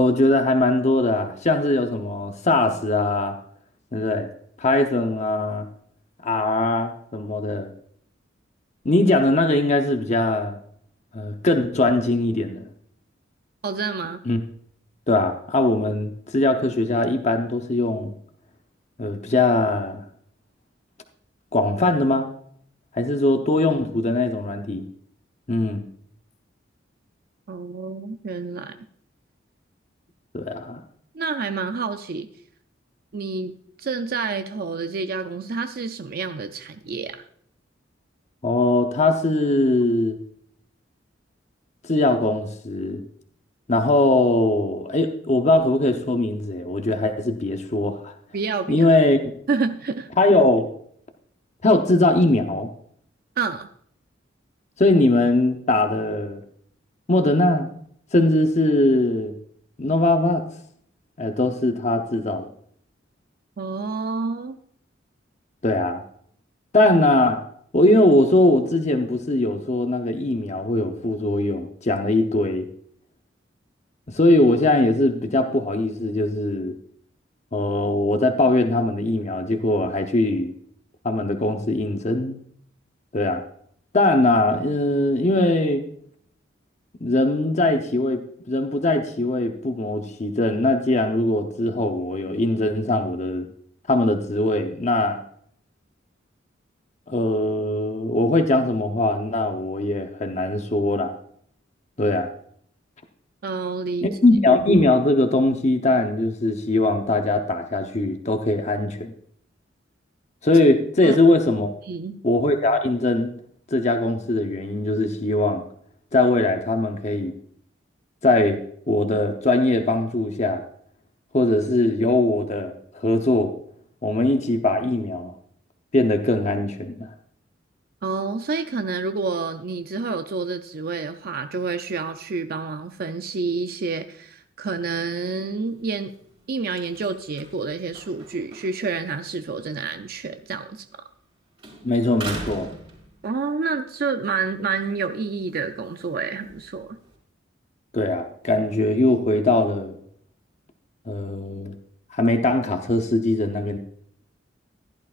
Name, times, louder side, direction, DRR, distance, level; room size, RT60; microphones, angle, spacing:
voice 1, 0.0-3.4 3.9-4.3 4.6-5.6 6.2-7.7 8.8-10.6 11.1-12.6 14.2-14.4 15.1-18.1 19.0-20.0 21.5-22.3 22.9-24.9 25.5-25.9 30.3-30.8 38.4-40.2 41.8-43.0 43.7-48.1 48.7-49.2 50.2-50.7 51.6-52.7 54.8-56.4 57.1-57.7 58.1-59.3 59.8-60.4 61.2-62.5 65.6-66.0 66.7-67.4 67.7-72.7 74.1-76.7 77.5-80.5 81.0-82.4 83.1-83.4 83.9-85.8 87.0-88.2 88.5-93.5 93.9-95.2 97.1-101.1 102.0-102.3 104.0-109.1 110.4-111.7 112.2-113.3 113.7-115.6 116.1-117.3 118.2-118.6 118.9-120.6 121.3-123.5 124.0-125.3 125.9-127.1 141.8-142.7 147.9-150.0 151.1-151.7 152.1-153.8, left 2 dB, 35° left, 5 dB, 0.8 m, -21 dB
voice 2, 13.6-14.2 27.5-28.8 31.1-32.3 33.1-37.2 48.3-48.9 49.5-50.1 53.4-53.7 63.6-64.6 103.4-104.1 111.0-111.2 111.9-112.2 128.0-136.1 136.5-140.8 143.2-147.0, right 4 dB, 55° right, 8 dB, 0.5 m, -28 dB
sound 1, 135.7-141.3 141.6-143.6 144.1-147.2, right 2 dB, 30° right, 4.2 m, -42 dB
15.0 x 11.0 x 2.4 m, 0.63 s
head